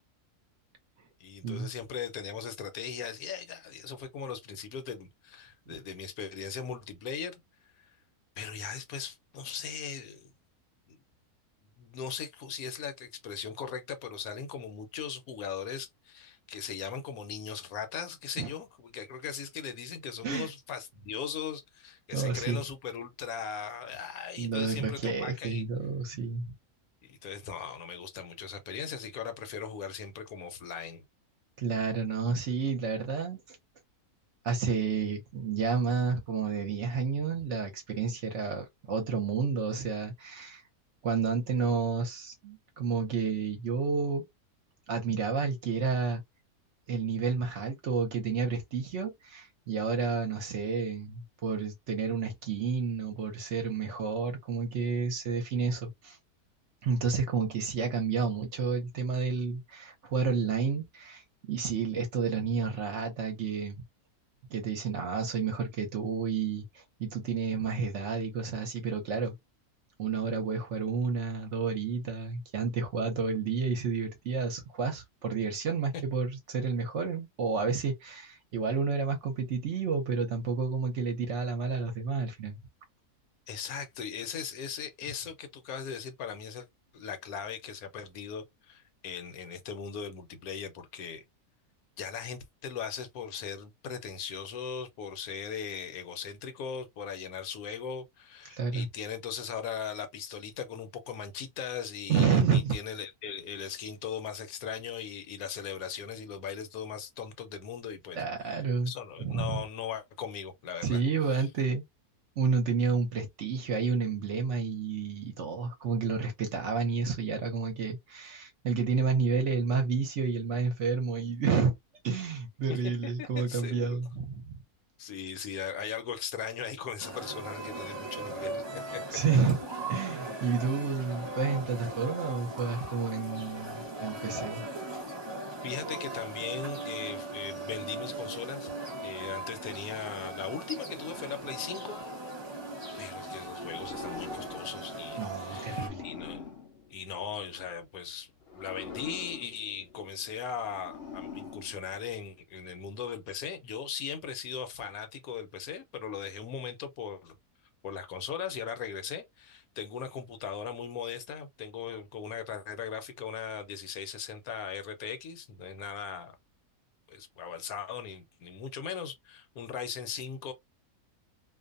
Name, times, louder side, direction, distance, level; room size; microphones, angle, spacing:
voice 1, 1.2-7.4 7.8-8.0 8.4-10.3 10.9-11.0 11.8-25.6 27.0-31.0 83.5-86.7 86.9-91.2 92.0-111.0 122.7-122.8 123.2-124.0 125.0-129.2 135.6-138.7 139.0-142.0 143.0-146.5 146.9-157.4 157.8-166.3 167.1-170.5, left 7 dB, 75° left, 1.1 m, -39 dB
voice 2, 22.1-22.6 24.4-26.5 31.6-33.6 34.4-40.6 41.0-44.2 44.9-46.2 46.9-56.2 56.8-63.8 64.5-69.3 70.0-82.6 98.5-98.9 102.1-102.7 108.1-108.9 109.2-109.6 110.8-111.8 112.4-121.7 122.0-124.6 129.1-129.6 129.9-134.6 145.2-146.1, right 5 dB, 60° right, 0.9 m, -30 dB
sound 1, 127.0-145.9, right 2 dB, 25° right, 0.6 m, -39 dB
sound 2, 143.6-147.7 148.4-152.4, left 6 dB, 55° left, 0.8 m, -45 dB
2.6 x 2.1 x 2.4 m
omnidirectional pair, 1.6 m